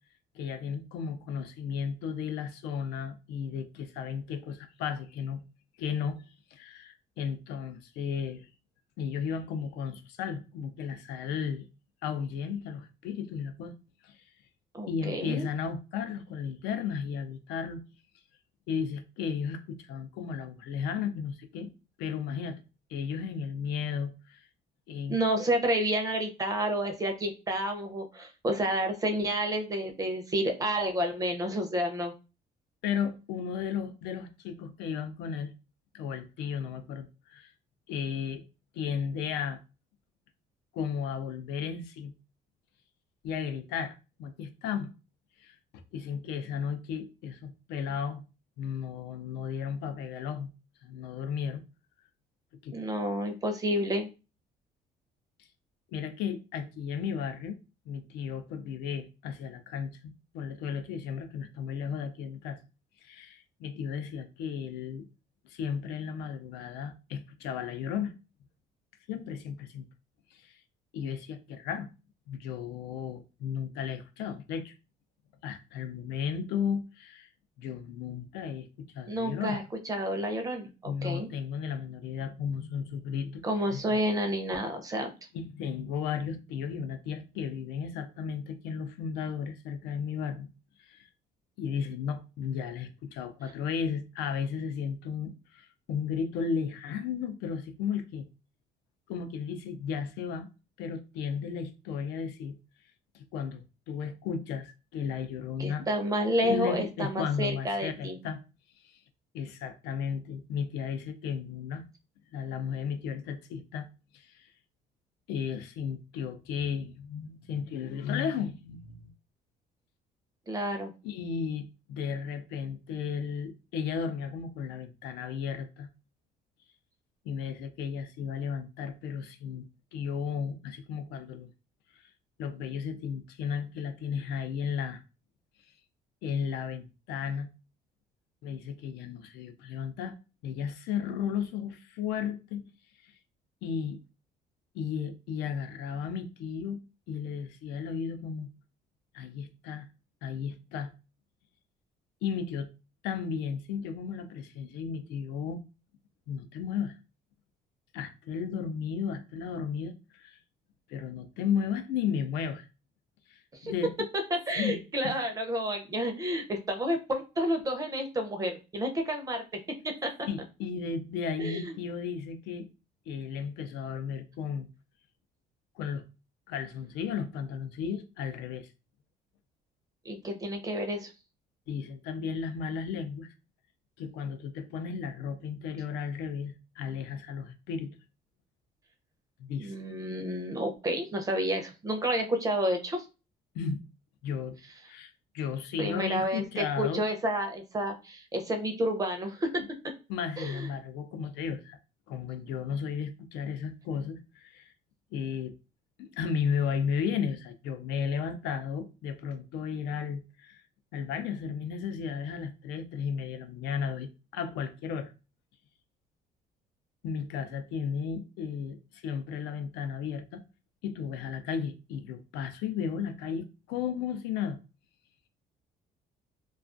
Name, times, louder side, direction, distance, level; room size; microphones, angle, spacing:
voice 1, 0.3-5.4 5.8-6.2 6.5-8.5 9.0-11.7 12.0-13.8 14.0-14.2 14.9-17.8 18.7-21.7 22.0-22.6 22.9-24.5 24.9-25.2 32.8-35.5 35.9-37.5 37.9-38.4 38.7-39.6 40.7-42.1 43.2-44.9 45.4-48.2 48.6-50.5 50.8-51.6 52.6-52.7 55.9-57.6 57.9-62.6 63.0-65.1 65.4-68.1 69.1-69.9 70.3-70.6 70.9-71.9 72.3-74.7 75.4-77.3 77.6-79.6 80.8-83.8 85.3-90.5 90.8-91.1 91.6-98.3 99.1-100.5 100.8-102.6 103.1-105.9 106.4-108.4 109.3-111.8 112.3-113.9 114.1-114.5 115.3-119.1 121.0-125.9 127.3-131.5 131.9-132.0 132.4-135.0 136.2-137.5 138.4-140.1 140.4-142.7 143.0-143.1 143.6-144.0 144.7-146.8 147.1-148.5 149.1-149.9 150.2-150.9 152.2-152.7 153.0-155.6 156.3-157.0 157.9-160.4 160.9-162.7 163.3-164.1 164.6-164.8 165.0-165.2 170.3-172.7 173.1-174.7 175.8-176.0 176.5-178.7 181.7-183.3 184.0-188.0 189.4-189.7 193.5-193.8 194.2-194.6 194.9-197.0 200.1-201.8 202.1-204.7 205.1-205.5 206.0-210.6 210.9-215.1 217.0-220.4 220.8-224.6, left 7 dB, 85° left, 0.4 m, -34 dB
voice 2, 14.7-15.5 25.1-32.1 52.7-54.1 79.1-79.6 79.9-81.3 83.4-85.1 105.6-108.2 120.5-120.9 163.6-163.7 164.5-169.4 169.8-170.1 171.4-171.8 180.1-181.1 189.6-193.0 195.8-199.9 200.4-200.7, equal, 20° right, 0.5 m, -30 dB
2.3 x 2.3 x 2.4 m
cardioid pair, 110°, 17 cm